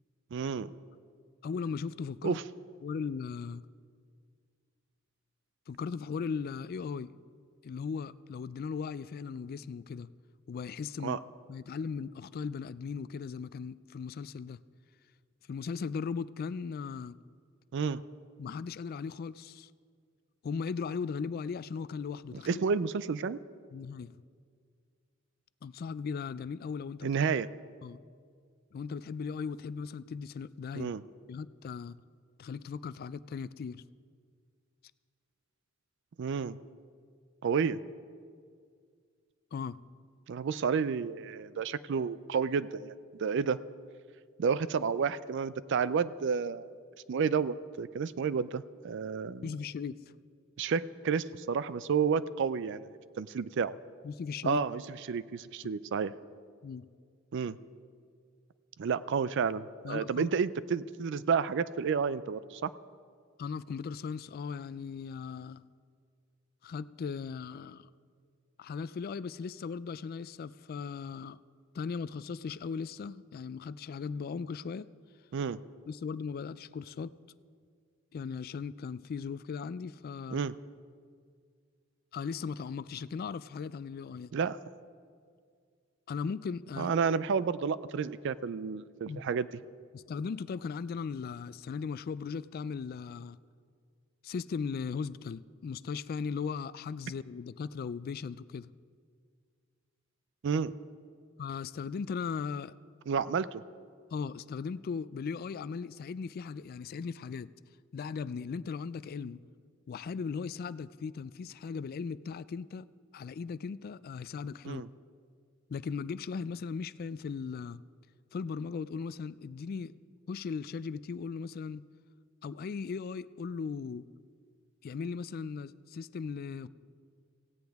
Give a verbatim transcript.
امم اول لما شفته فكرت في اوف. حوار ال- فكرت في حوار الاي اي، اللي هو لو ادينا له وعي فعلا وجسم وكده، وبقى يحس من، اه. بقى يتعلم من اخطاء البني ادمين وكده زي ما كان في المسلسل ده. في المسلسل ده الروبوت كان آه، امم ما حدش قادر عليه خالص، هم قدروا عليه واتغلبوا عليه عشان هو كان لوحده، تخيل. اسمه ايه المسلسل تاني؟ النهايه. انصحك بيه، ده جميل قوي لو انت بتحب. النهايه. اه، لو انت بتحب الاي اي وتحب مثلا تدي سيناريو، ده هيبقى امم فيديوهات آه، تخليك تفكر في حاجات تانية كتير. امم قويه. اه. انا هبص عليه دي. ده شكله قوي جدا يعني. ده ايه ده؟ ده واخد سبعة واحد كمان. ده بتاع الواد آه، اسمه ايه دوت؟ كان اسمه ايه الواد ده؟ آه يوسف الشريف. مش فاكر اسمه الصراحة، بس هو واد قوي يعني في التمثيل بتاعه. يوسف الشريف. اه، يوسف الشريف. يوسف الشريف صحيح. مم. امم لا، قوي فعلا. لا آه لا طب انت خالص. ايه، انت بتد- بتدرس بقى حاجات في الاي اي انت برضه، صح؟ انا في كمبيوتر ساينس، اه يعني آه، خدت آه، حاجات في الاي اي، بس لسه برضه عشان انا لسه في آه، تانية، ما تخصصتش قوي لسه، يعني ما خدتش الحاجات بعمق شويه. امم لسه برضه ما بداتش كورسات، يعني عشان كان في ظروف كده عندي، ف امم آه لسه ما تعمقتش، لكن اعرف حاجات عن الاي اي يعني. لا. انا ممكن آه، انا انا بحاول برضه القط رزقي كده في ال- في في الحاجات دي. استخدمته. طيب كان عندي انا السنه دي مشروع بروجكت اعمل سيستم لهوسبيتال، مستشفى يعني، اللي هو حجز دكاتره وبيشنت وكده. امم فاستخدمت انا، وعملته. اه استخدمته بالاي اي، عمل لي ساعدني في حاجه، يعني ساعدني في حاجات. ده عجبني، اللي انت لو عندك علم وحابب اللي هو يساعدك في تنفيذ حاجه بالعلم بتاعك انت، على ايدك انت، آه، هيساعدك حلو. امم لكن ما تجيبش واحد مثلا مش فاهم في ال- في البرمجه وتقول له مثلا اديني، خش الشات جي بي تي وقول له مثلا، او اي اي اي قول له يعمل لي مثلا سيستم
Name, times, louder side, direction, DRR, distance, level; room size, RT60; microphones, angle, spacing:
voice 1, 0.3-0.7 2.2-2.4 11.0-11.2 17.7-18.0 22.5-23.4 27.0-27.5 30.7-31.0 36.2-36.6 37.4-37.8 40.3-42.9 43.2-43.6 44.4-46.7 47.1-49.5 50.6-52.8 53.2-53.7 54.4-54.8 55.1-56.1 57.3-57.6 58.8-62.7 75.3-75.6 80.3-80.6 84.3-84.6 86.8-89.5 100.4-100.7 103.1-103.6 114.6-114.9, right 6 dB, 60° right, 17 dB, 0.4 m, -30 dB
voice 2, 1.4-2.4 2.8-3.7 5.7-7.1 7.6-10.1 10.5-11.2 11.5-14.6 15.5-17.2 18.4-19.7 20.4-22.6 23.7-24.1 25.6-27.1 27.8-28.0 28.7-30.9 31.3-32.0 32.4-33.8 39.5-39.8 49.4-50.0 54.0-54.6 56.6-56.9 59.8-60.3 63.4-65.6 66.6-67.9 68.6-71.4 71.7-74.9 75.9-77.1 78.1-80.4 82.1-84.3 86.1-86.9 89.1-89.3 89.9-93.4 94.2-98.7 101.4-102.7 104.1-107.5 107.9-109.4 109.9-112.9 113.1-114.8 115.7-117.8 118.3-119.9 120.3-121.8 122.4-124.1 124.8-126.7, left 5 dB, 50° left, 17 dB, 0.3 m, -38 dB
17.0 x 16.0 x 3.5 m, 2.1 s
head